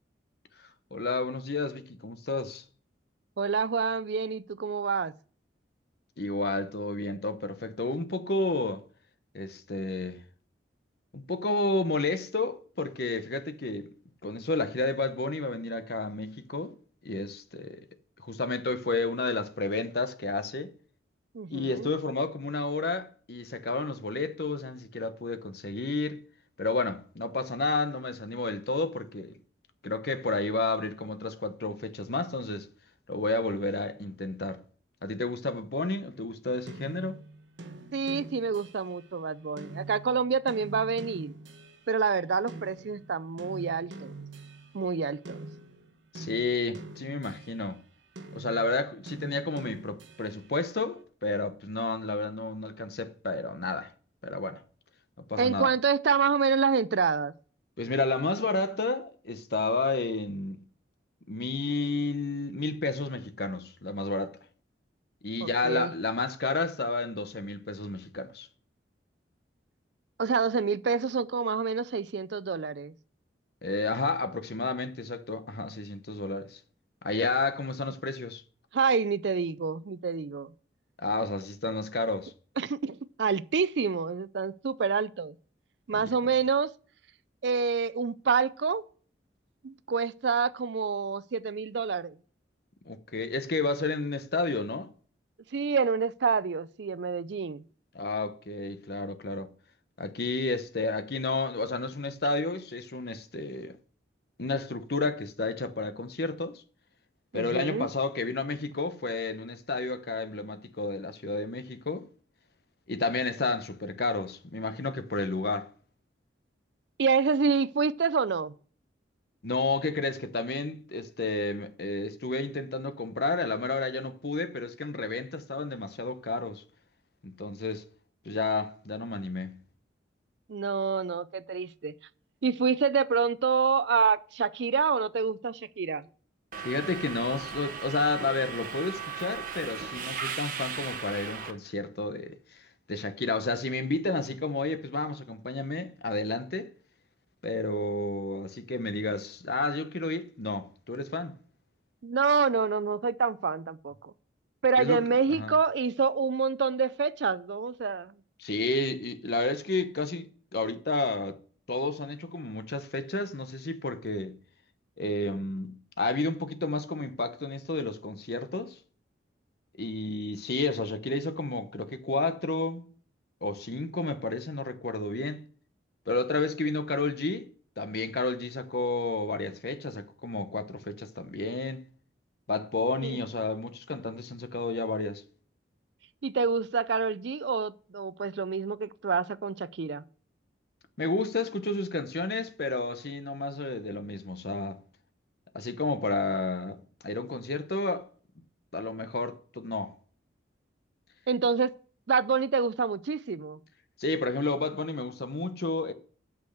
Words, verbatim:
Hola, buenos días, Vicky, ¿cómo estás? Hola Juan, bien, ¿y tú cómo vas? Igual, todo bien, todo perfecto. Un poco, este, un poco molesto porque fíjate que con eso de la gira de Bad Bunny va a venir acá a México y este, justamente hoy fue una de las preventas que hace y Ujú. estuve formado como una hora y se acabaron los boletos, ya ni siquiera pude conseguir, pero bueno, no pasa nada, no me desanimo del todo porque creo que por ahí va a abrir como otras cuatro fechas más, entonces lo voy a volver a intentar. ¿A ti te gusta Bad Bunny o te gusta ese género? Sí, sí me gusta mucho Bad Bunny. Acá a Colombia también va a venir, pero la verdad los precios están muy altos, muy altos. Sí, sí me imagino. O sea, la verdad sí tenía como mi pro- presupuesto, pero pues no, la verdad no, no alcancé, pero nada. Pero bueno, no pasa ¿En cuánto nada. están más o menos las entradas? Pues mira, la más barata estaba en mil, mil pesos mexicanos, la más barata. Y Ok. ya la, la más cara estaba en doce mil pesos mexicanos. O sea, doce mil pesos son como más o menos seiscientos dólares. Eh, ajá, aproximadamente, exacto. Ajá, seiscientos dólares. Allá, ¿cómo están los precios? Ay, ni te digo, ni te digo. Ah, o sea, sí están más caros. Altísimos, están súper altos. Más o Híjole. menos eh, un palco cuesta como siete mil dólares. Ok, es que va a ser en un estadio, ¿no? Sí, en un estadio, sí, en Medellín. Ah, ok, claro, claro. Aquí, este, aquí no, o sea, no es un estadio, es, es un, este, una estructura que está hecha para conciertos. Pero el año Ujú. pasado que vino a México fue en un estadio acá emblemático de la Ciudad de México y también estaban súper caros. Me imagino que por el lugar. ¿Y a ese sí fuiste o no? No, ¿qué crees? Que también, este, eh, estuve intentando comprar, a la mera hora ya no pude, pero es que en reventa estaban demasiado caros. Entonces, pues ya, ya no me animé. No, no, qué triste. ¿Y fuiste de pronto a Shakira o no te gusta Shakira? Fíjate que no, so- o sea, a ver, lo puedo escuchar, pero sí no soy tan fan como para ir a un concierto de, de Shakira. O sea, si me invitan así como, oye, pues vamos, acompáñame, adelante. Pero así que me digas, ah, yo quiero ir. No, ¿tú eres fan? No, no, no, no soy tan fan tampoco. Pero ¿Qué es allá lo en que...? México Ajá. hizo un montón de fechas, ¿no? O sea, Sí, y la verdad es que casi ahorita todos han hecho como muchas fechas, no sé si porque eh, ha habido un poquito más como impacto en esto de los conciertos. Y sí, o sea, Shakira hizo como creo que cuatro o cinco, me parece, no recuerdo bien. Pero otra vez que vino Karol G, también Karol G sacó varias fechas, sacó como cuatro fechas también. Bad Bunny, o sí. sea, muchos cantantes han sacado ya varias. ¿Y te gusta Karol G o, o pues lo mismo que pasa con Shakira? Me gusta, escucho sus canciones, pero sí, no más de, de lo mismo. O sea, así como para ir a un concierto, a lo mejor t- no. Entonces, Bad Bunny te gusta muchísimo. Sí, por ejemplo, Bad Bunny me gusta mucho.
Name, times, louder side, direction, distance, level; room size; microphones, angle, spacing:
voice 1, 0.9-2.6 6.2-8.8 9.3-10.2 11.1-13.9 14.2-16.7 17.0-17.8 18.2-20.7 21.5-26.2 26.6-29.4 29.8-32.7 33.1-34.6 35.0-37.2 46.1-47.8 48.3-53.9 54.2-54.6 55.2-55.7 57.8-60.6 61.3-64.4 65.2-68.5 73.6-76.6 77.0-78.4 81.0-82.3 85.9-86.1 92.9-94.9 97.9-99.5 100.0-103.8 104.4-106.6 107.3-112.1 112.9-115.7 119.4-126.6 127.2-127.8 128.2-129.6 136.6-142.3 142.9-146.7 147.4-151.3 154.8-155.0 155.3-155.5 158.4-161.4 161.7-164.4 165.0-168.8 169.8-172.8 173.4-175.4 176.1-177.5 177.8-181.8 182.5-185.2 191.0-194.8 195.5-198.1 198.7-199.9 204.0-205.9, left 3 dB, 60° left, 0.9 m, -31 dB
voice 2, 3.4-5.1 21.3-21.9 37.9-41.3 41.9-44.1 44.7-45.5 55.4-57.3 65.4-65.9 70.2-72.9 78.7-80.5 82.6-85.4 85.9-86.7 87.4-88.9 89.6-92.1 95.5-97.6 107.3-107.9 117.0-118.5 130.5-131.9 132.4-136.1 152.0-154.1 154.6-158.1 183.0-183.2 186.2-190.0 201.3-201.7 202.1-203.6, right 5 dB, 70° right, 0.5 m, -27 dB
sound 1, 36.7-42.0 42.5-47.8 48.2-50.5, right 2 dB, 85° right, 1.1 m, -45 dB
Subway metro underground, 136.5-141.5, right 6 dB, 50° right, 1.0 m, -37 dB
8.6 x 6.2 x 6.4 m
head